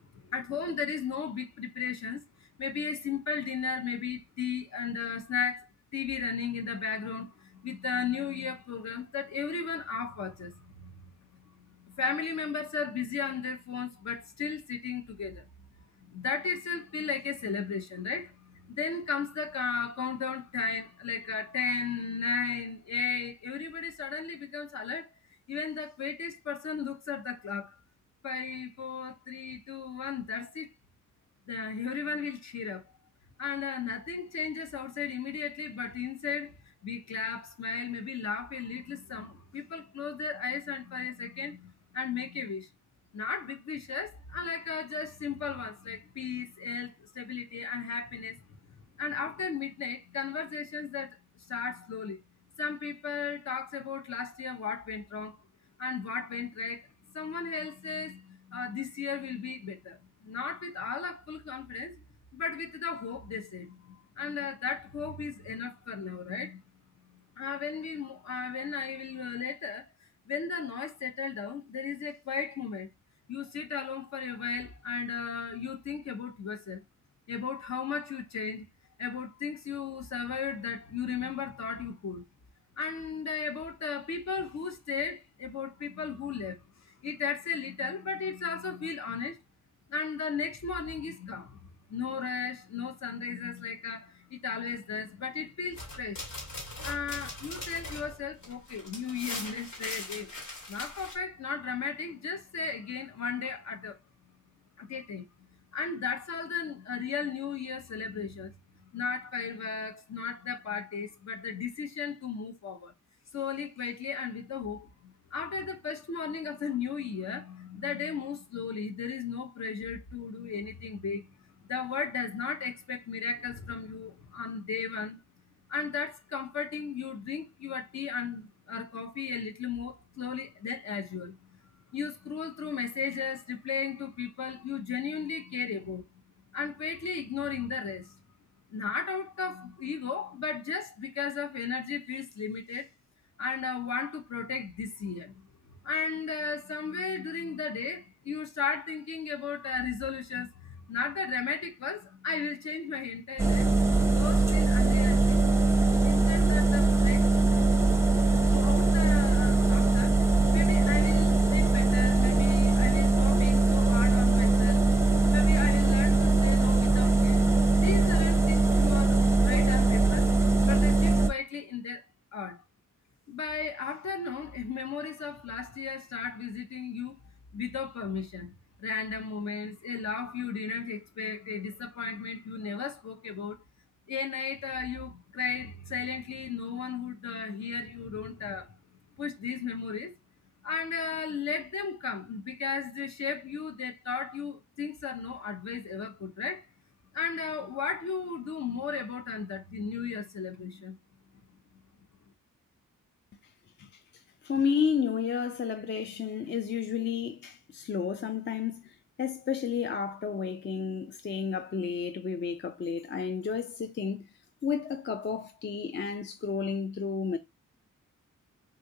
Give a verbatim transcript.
At home, there is no big preparations. Maybe a simple dinner, maybe tea and uh, snacks, T V running in the background with the New Year programs that everyone half watches. Family members are busy on their phones but still sitting together. That itself feel like a celebration, right? Then comes the ca- countdown time, like uh, ten, nine, eight. Everybody suddenly becomes alert. Even the quietest person looks at the clock. five, four, three, two, one. That's it. The, everyone will cheer up. And uh, nothing changes outside immediately, but inside we clap, smile, maybe laugh a little. Some people close their eyes and for a second and make a wish. Not big wishes, uh, like uh, just simple ones like peace, health, stability, and happiness. And after midnight, conversations that start slowly. Some people talks about last year what went wrong and what went right. Someone else says uh, this year will be better. Not with all of full confidence, but with the hope they said. And uh, that hope is enough for now, right? Uh, when we mo- uh, when I will uh, later, when the noise settle down, there is a quiet moment. You sit alone for a while and uh, you think about yourself, about how much you changed, about things you survived that you remember thought you could, and uh, about uh, people who stayed, about people who left. It hurts a little, but it's also feel honest. And the next morning is calm, no rush, no sunrises like uh, it always does, but it feels fresh. Uh, you tell yourself, okay, new year, let's try again. Not perfect, not dramatic, just say again one day at a, at a time. And that's all the uh, real new year celebrations. Not fireworks, not the parties, but the decision to move forward. Slowly, quietly, and with a hope. After the first morning of the new year, the day moves slowly. There is no pressure to do anything big. The world does not expect miracles from you on day one, and that's comforting. You drink your tea and or coffee a little more slowly than usual. You scroll through messages, replying to people you genuinely care about, and quietly ignoring the rest. Not out of ego, but just because of energy feels limited and uh, want to protect this year. And uh, somewhere during the day, you start thinking about uh, resolutions, not the dramatic ones. I will change my entire life. Those feel unrealistic. Instead, that the next throughout the after, maybe I will sleep better, maybe I will stop being so hard on myself, maybe I will learn to say no without guilt. These aren't things you are right on paper, but they sit quietly in their heart. By afternoon, memories of last year start visiting you without permission. Random moments, a laugh you didn't expect, a disappointment you never spoke about, a night uh, you cried silently, no one would uh, hear you. Don't uh, push these memories and uh, let them come because they shape you, they taught you things are no advice ever could, right? And uh, what you do more about on that the New Year celebration? For me, New Year celebration is usually slow sometimes, especially after waking, staying up late. We wake up late. I enjoy sitting with a cup of tea and scrolling through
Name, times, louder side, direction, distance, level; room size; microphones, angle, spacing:
voice 1, 0.2-2.2 2.6-5.7 5.9-7.3 7.6-10.9 11.8-15.5 16.0-18.3 18.6-25.1 25.5-27.7 28.2-30.7 31.5-32.8 33.4-36.5 36.8-42.7 43.1-48.4 49.0-51.2 51.5-52.2 52.6-55.4 55.8-56.9 57.1-60.0 60.2-62.0 62.3-66.6 67.4-69.8 70.3-72.9 73.3-76.8 77.3-78.6 79.0-82.2 82.8-86.6 87.0-89.4 89.9-91.6 91.9-96.2 96.8-100.3 100.7-104.0 104.8-105.2 105.7-108.5 108.9-112.9 113.3-114.9 115.3-121.2 121.7-125.2 125.7-131.3 131.9-136.1 136.5-138.1 138.7-142.9 143.4-145.3 145.8-153.7 154.1-155.6 156.0-157.2 158.3-160.1 160.5-164.9 165.3-167.4 167.7-170.3 170.6-172.0 172.3-172.6 173.3-177.2 177.5-178.5 178.8-183.6 184.1-188.7 189.2-190.1 190.6-196.7 197.1-201.0, left 6 dB, 60° left, 0.7 m, -35 dB
sound 1, 95.7-101.1, left 1 dB, 80° left, 1.7 m, -41 dB
sound 2, 153.4-171.3, right 3 dB, 10° right, 0.5 m, -22 dB
voice 2, 204.4-214.2 214.6-217.4, left 6 dB, 40° left, 0.4 m, -31 dB
3.7 x 2.3 x 2.7 m
cardioid pair, 75°, 31 cm